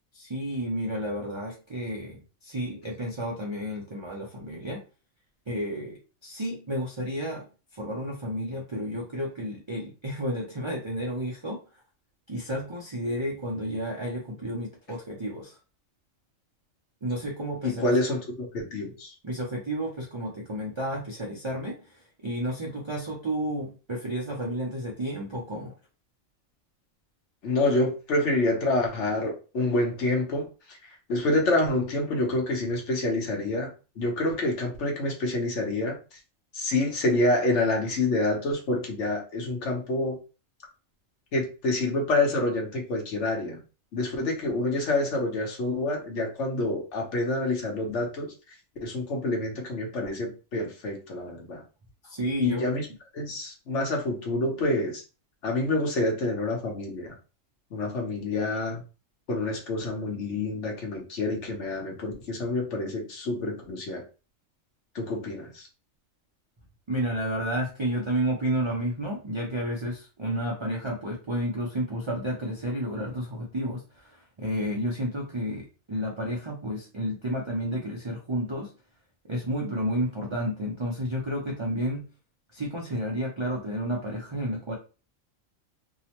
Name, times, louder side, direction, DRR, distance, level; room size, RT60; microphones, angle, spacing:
voice 1, 0.1-4.8 5.5-7.5 7.7-11.6 12.3-15.6 17.0-18.0 19.2-25.7 52.0-52.6 66.9-78.7 79.2-82.0 82.5-84.8, equal, 50° right, -2 dB, 0.3 m, -31 dB
voice 2, 17.6-18.2 18.5-19.1 27.4-30.5 31.1-33.7 34.0-36.0 36.5-40.2 41.3-43.6 43.9-48.3 48.8-51.6 52.4-52.9 53.1-55.0 55.4-57.1 57.7-58.8 59.3-64.0 64.9-65.7, left 2 dB, 65° left, 1 dB, 1.1 m, -27 dB
2.8 x 2.1 x 2.8 m, 0.33 s
omnidirectional pair, 1.4 m